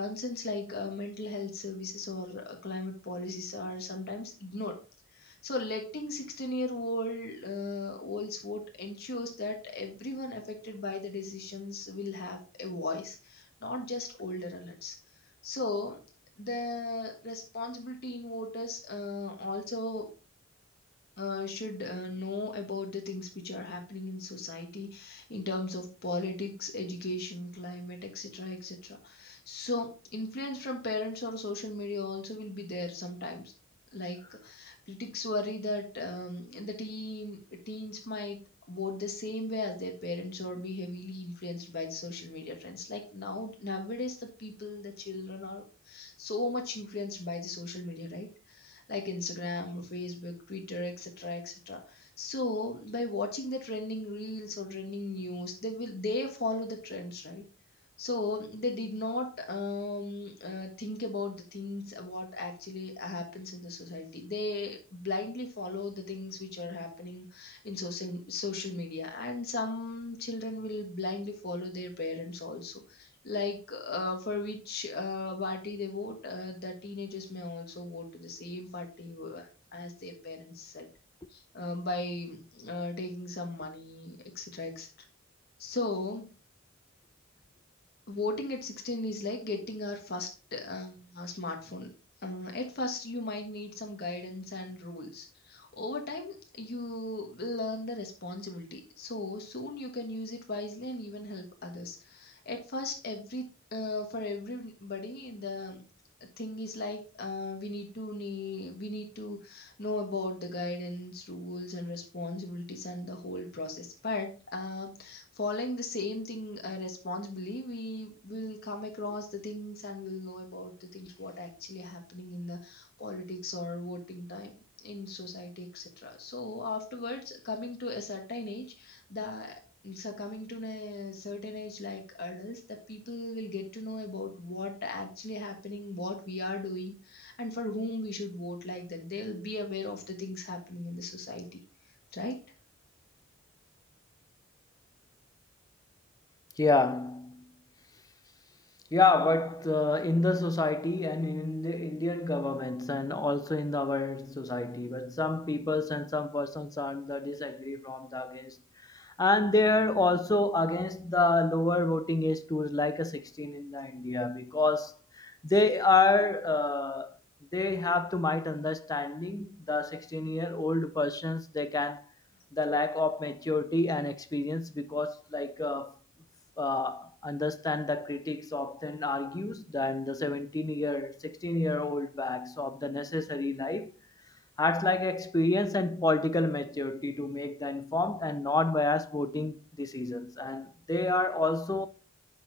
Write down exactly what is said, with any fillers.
Concerns like uh, mental health services or uh, climate policies are sometimes ignored. So letting sixteen year old uh, olds vote ensures that everyone affected by the decisions will have a voice, not just older adults. So the responsibility in voters uh, also uh, should uh, know about the things which are happening in society in terms of politics, education, climate, et cetera et cetera. So influence from parents or social media also will be there sometimes. Like critics worry that um, the teen teens might vote the same way as their parents or be heavily influenced by the social media trends. Like now nowadays the people, the children are so much influenced by the social media, right? Like Instagram or Facebook, Twitter, et cetera et cetera. So by watching the trending reels or trending news, they will they follow the trends, right? So they did not um, uh, think about the things uh, what actually happens in the society. They blindly follow the things which are happening in social social media, and some children will blindly follow their parents also. Like uh, for which uh, party they vote, uh, the teenagers may also vote to the same party uh, as their parents said, uh, by uh, taking some money, et cetera et cetera. So voting at sixteen is like getting our first uh, uh, smartphone. Um, at first, you might need some guidance and rules. Over time, you will learn the responsibility. So soon you can use it wisely and even help others. At first, every uh, for everybody, the thing is like uh, we need to need, we need to know about the guidance, rules, and responsibilities and the whole process. But uh, following the same thing uh, responsibly, we will come across the things and will know about the things what actually happening in the politics or voting time in society, et cetera. So afterwards, coming to a certain age, the so coming to a certain age like adults, the people will get to know about what actually happening, what we are doing, and for whom we should vote. Like that they'll be aware of the things happening in the society, right? Yeah, yeah, but uh, in the society and in the Indian governments and also in our society, but some peoples and some persons are the disagree from the against, and they're also against the lower voting age to like a sixteen in the India because they are uh, they have to might understanding the sixteen year old persons they can the lack of maturity and experience because like uh, uh, understand the critics often argues that the seventeen year sixteen year old backs of the necessary life has like experience and political maturity to make the informed and non-biased voting decisions, and they are also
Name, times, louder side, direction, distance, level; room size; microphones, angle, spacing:
voice 1, 0.0-4.8 5.1-15.0 15.4-16.0 16.4-20.1 21.2-33.5 33.9-37.4 37.7-57.5 58.0-80.9 81.3-84.9 85.6-86.3 88.1-91.9 92.2-105.8 106.2-141.5 142.1-142.4, left 2 dB, 50° left, 1.4 m, -37 dB
voice 2, 146.6-147.4 148.9-158.6 158.9-167.2 167.5-172.0 172.5-176.0 176.6-183.9 184.6-191.9, left 2 dB, 15° left, 0.5 m, -29 dB
9.9 x 4.3 x 3.9 m
head